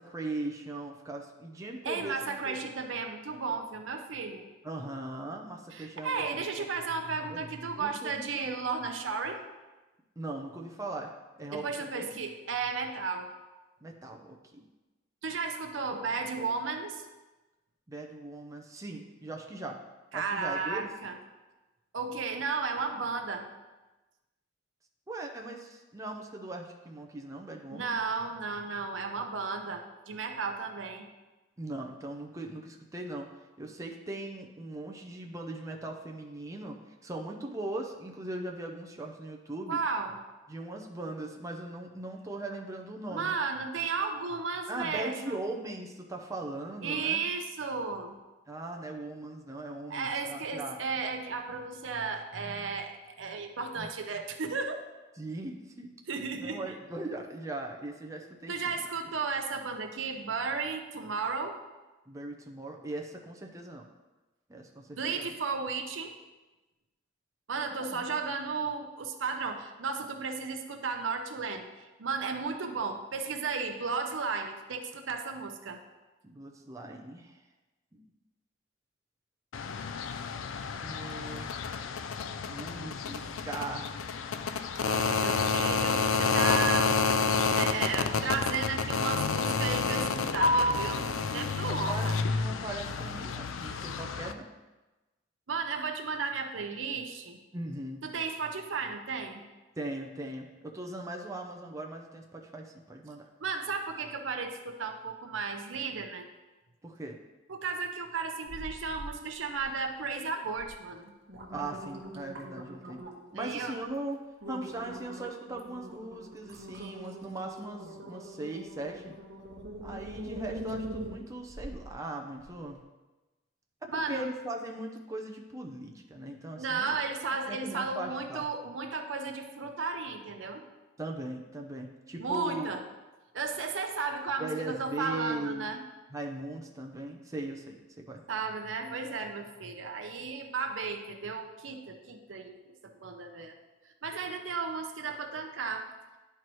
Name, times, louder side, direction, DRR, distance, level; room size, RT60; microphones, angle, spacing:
voice 1, 0.0-2.6 4.6-6.7 7.2-7.5 7.8-8.6 10.2-12.1 13.8-14.7 15.9-16.5 17.9-19.8 20.1-20.9 25.1-27.9 31.6-33.3 33.6-39.8 40.5-43.3 44.7-47.2 48.5-50.8 55.2-55.9 56.4-58.6 62.1-63.9 64.5-65.3 67.7-68.1 76.2-77.4 77.9-78.0 80.8-81.5 82.5-83.9 87.6-88.2 91.9-94.5 97.5-98.0 99.8-103.3 106.8-107.2 111.5-113.0 113.3-119.2 119.8-122.8 123.8-127.0 127.5-128.5 131.0-132.7 134.4-135.7 136.1-138.2, right 2 dB, 15° right, 1 dB, 0.6 m, -39 dB
voice 2, 1.8-4.5 5.7-9.4 11.5-13.3 15.2-17.1 20.1-21.2 21.9-23.5 27.7-31.1 39.7-40.2 43.1-45.4 46.8-48.1 49.9-54.9 56.1-56.6 58.5-61.6 65.0-66.1 67.5-75.8 85.2-86.9 87.5-92.1 95.5-97.4 98.0-99.5 103.4-106.3 107.5-111.1 113.3-113.8 123.9-124.3 126.6-130.6 132.2-132.8 133.3-135.8 138.3-143.6 144.0-145.9, right 4 dB, 80° right, 5 dB, 0.7 m, -34 dB
sound 1, 79.5-94.3, left 4 dB, 90° left, 0.4 m, -29 dB
sound 2, 108.5-109.1 109.5-110.0 110.6-110.7 111.1-113.3 113.8-114.0 114.4-121.9 122.4-122.5, right 1 dB, 65° right, 1.1 m, -42 dB
10.5 x 4.5 x 3.1 m, 1.1 s
head